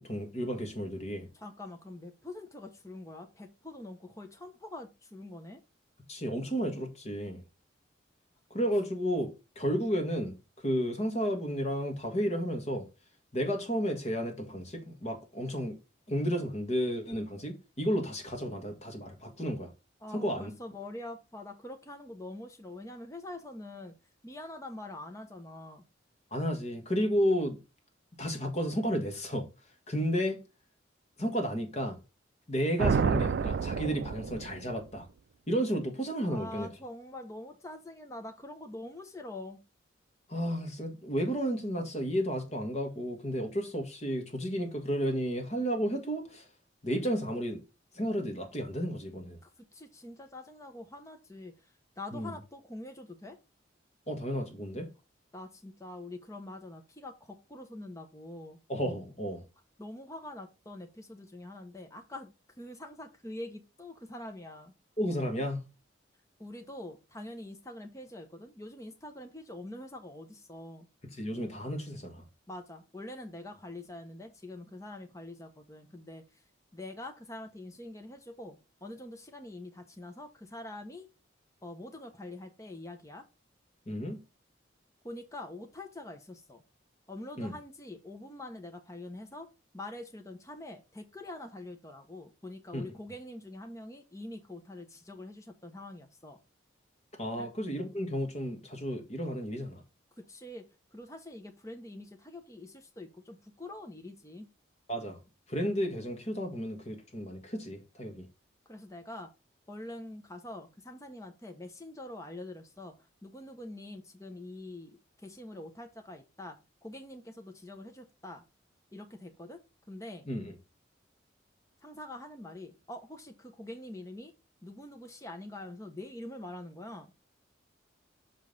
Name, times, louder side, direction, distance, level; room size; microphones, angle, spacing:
voice 1, 0.0-1.3 6.1-7.4 8.5-12.8 13.3-15.8 16.1-19.7 20.1-20.5 26.3-27.6 28.2-29.5 29.9-30.4 31.2-32.0 32.5-35.1 35.5-36.7 40.3-46.5 46.8-47.6 47.9-49.4 52.1-52.3 54.1-54.9 58.7-59.4 65.0-65.6 71.1-72.2 83.9-84.2 87.4-87.5 92.7-92.8 97.2-99.8 104.9-105.2 105.5-108.3 120.3-120.5, equal, 35° left, 1.6 m, -32 dB
voice 2, 1.3-5.6 20.0-23.9 24.2-25.8 36.2-39.6 49.4-51.7 52.0-53.4 55.3-58.6 59.8-64.7 66.4-70.9 72.5-76.2 76.7-81.1 81.6-83.3 85.0-86.6 87.1-89.5 89.7-96.4 97.4-97.5 100.2-104.5 108.7-109.3 109.7-113.0 113.2-118.4 118.9-119.6 119.9-120.3 121.8-124.3 124.6-127.1, left 1 dB, 15° left, 1.0 m, -45 dB
sound 1, 32.8-34.8, right 6 dB, 60° right, 0.3 m, -29 dB
6.3 x 5.4 x 3.8 m
head